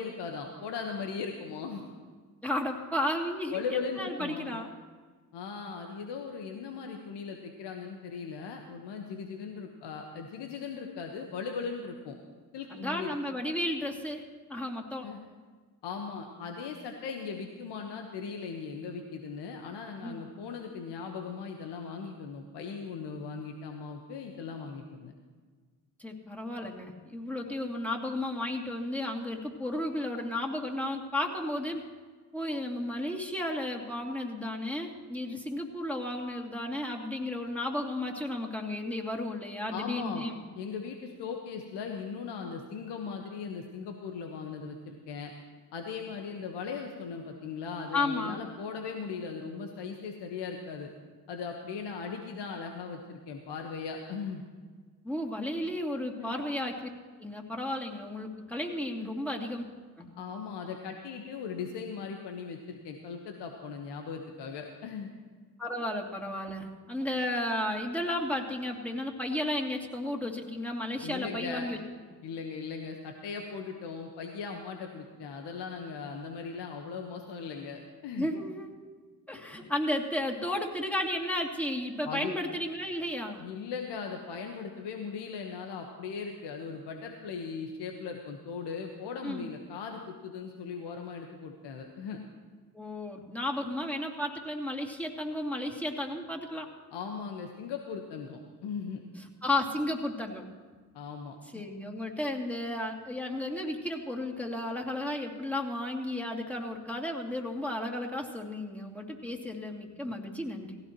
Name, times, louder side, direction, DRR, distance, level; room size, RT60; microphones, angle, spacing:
voice 1, 0.0-1.8 3.5-4.6 5.3-12.2 12.5-13.1 15.0-15.2 15.8-25.1 39.7-40.3 40.5-45.3 45.7-50.9 51.3-54.4 56.2-56.3 59.0-59.1 60.2-65.1 71.0-71.7 72.2-78.3 79.3-79.4 82.0-82.3 83.4-92.2 96.9-99.0 100.9-101.6, left 5 dB, 70° left, 3 dB, 1.5 m, -38 dB
voice 2, 2.4-4.7 9.2-9.3 12.7-14.2 14.5-15.1 20.0-20.4 26.0-31.8 32.3-40.4 47.9-48.4 55.0-56.8 57.2-59.6 60.0-60.1 65.6-71.8 78.2-78.7 79.3-83.5 89.2-89.5 92.7-96.7 99.4-100.4 101.5-110.8, left 1 dB, 5° left, -1 dB, 2.7 m, -33 dB
18.0 x 16.5 x 3.1 m, 1.5 s
hypercardioid pair, 50°, 43 cm